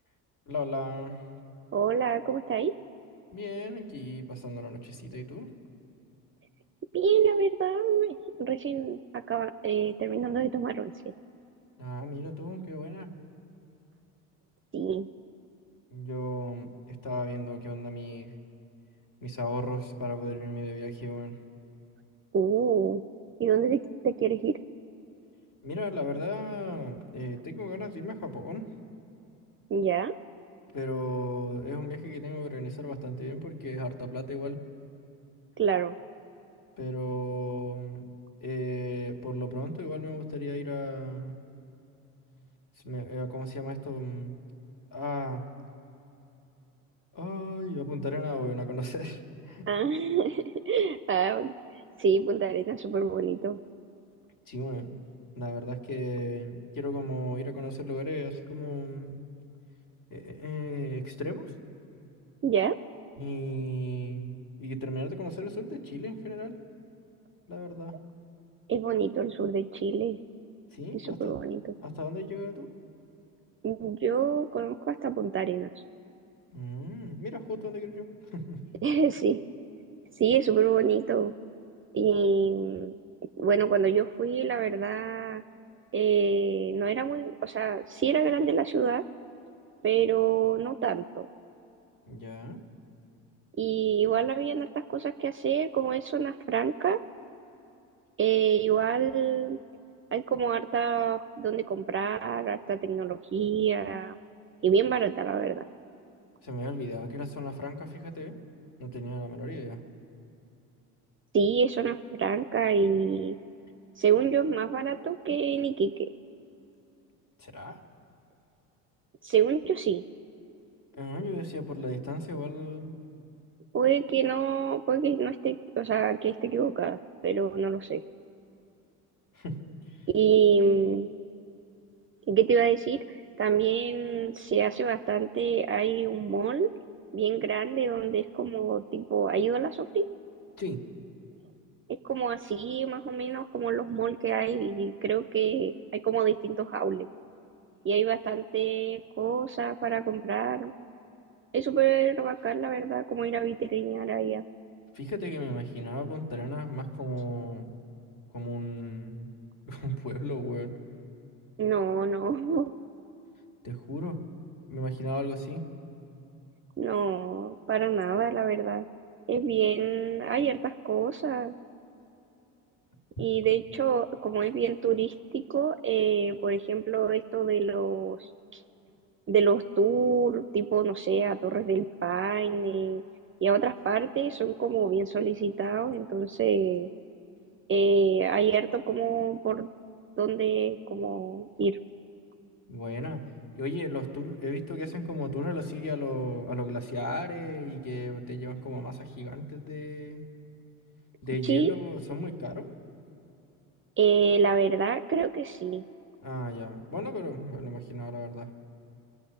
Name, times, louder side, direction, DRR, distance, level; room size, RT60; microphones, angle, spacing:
voice 1, 0.5-1.3 3.3-5.5 11.8-13.1 15.9-18.3 19.2-21.4 25.6-28.7 30.7-34.6 36.8-38.1 38.4-41.4 42.8-44.4 44.9-45.4 47.1-49.7 54.5-55.0 55.4-59.2 60.1-61.5 63.2-66.6 67.5-68.0 70.7-71.2 71.8-72.7 76.5-78.6 92.1-92.6 106.4-108.3 108.8-109.8 117.4-117.8 120.9-122.9 129.4-129.6 140.6-140.8 154.9-157.8 158.3-159.3 159.7-160.8 163.6-164.2 164.7-165.6 192.7-193.2 193.5-200.2 201.2-202.7 206.2-208.5, left 1 dB, 50° left, 5 dB, 1.9 m, -35 dB
voice 2, 1.7-2.7 6.9-10.9 14.7-15.1 22.3-23.0 23.4-24.6 29.7-30.1 35.6-36.0 49.7-51.5 52.0-53.6 62.4-62.8 68.7-70.2 70.9-71.6 73.6-75.7 78.8-79.4 80.2-81.3 81.9-82.9 83.4-85.4 85.9-89.0 89.8-91.3 93.6-97.0 98.2-99.6 100.1-104.2 104.6-105.7 111.3-113.4 114.0-115.9 119.2-120.0 123.7-127.0 127.2-128.0 130.1-131.1 132.3-136.7 137.1-140.1 142.0-145.7 146.0-147.1 147.8-150.7 151.5-154.4 161.6-162.7 166.8-168.9 169.3-171.5 173.2-178.6 179.3-183.0 183.4-186.9 187.7-189.7 190.2-191.8 201.4-201.7 204.0-205.8, right 7 dB, 30° right, 12 dB, 0.5 m, -27 dB
24.0 x 8.8 x 5.5 m, 2.8 s
hypercardioid pair, 60°, 44 cm